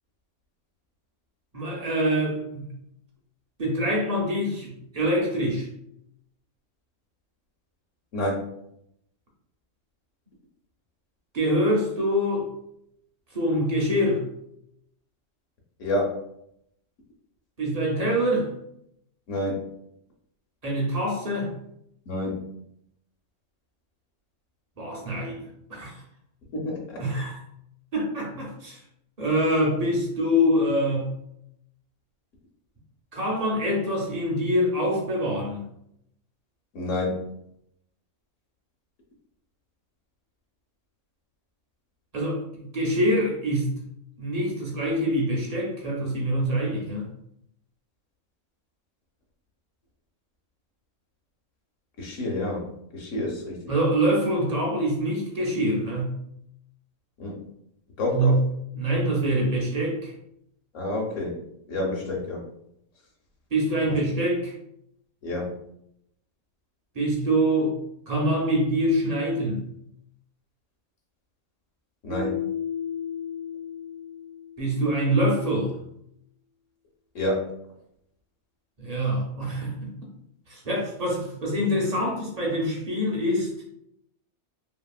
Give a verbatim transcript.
Ma- Äh, betreibt man dich elektrisch? Nein, Gehörst du zum Geschirr? ja, Bist du ein Teller, nein, eine Tasse? nein. Was? Nein. Äh, bist du, äh, kann man etwas in dir aufbewahren? Nein, Also Geschirr ist nicht das gleiche wie Besteck, ja, da sind wir uns einig. Ja? Geschirr, ja. Geschirr ist richtig. Also Löffel und Gabel ist nicht Geschirr. Hä? Hm. Doch, doch. Nein, das wäre Besteck. Ah, okay. Ja, Besteck, ja. Bist du ein Besteck? Ja, Bist du, kann man mit dir schneiden? nein, Bist du ein Löffel? ja. Ja. Ja, was, was interessant ist bei dem Spiel ist,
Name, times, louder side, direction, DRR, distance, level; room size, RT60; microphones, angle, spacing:
voice 1, 1.5-2.7 3.6-5.7 11.3-12.5 13.3-14.3 17.6-18.5 20.6-21.5 24.8-25.4 25.7-26.0 27.0-27.4 27.9-28.8 29.2-31.1 33.1-35.6 42.1-43.7 44.2-47.1 53.7-56.2 58.1-58.4 58.7-60.1 63.5-64.5 66.9-67.7 68.1-69.6 74.6-75.7 78.8-79.9 80.5-83.5, equal, 45° right, -2 dB, 0.5 m, -25 dB
voice 2, 8.1-8.4 15.8-16.2 19.3-19.6 22.1-22.4 26.5-27.0 36.7-37.2 52.0-52.6 52.9-53.6 57.2-57.4 58.0-58.3 60.7-61.4 61.7-62.4 65.2-65.5 72.0-72.4 77.1-77.5, left 1 dB, 70° left, -1 dB, 0.9 m, -28 dB
Keyboard (musical), 72.1-74.9, left 8 dB, 70° right, 1.1 m, -33 dB
2.8 x 2.7 x 2.3 m, 0.76 s
omnidirectional pair, 1.4 m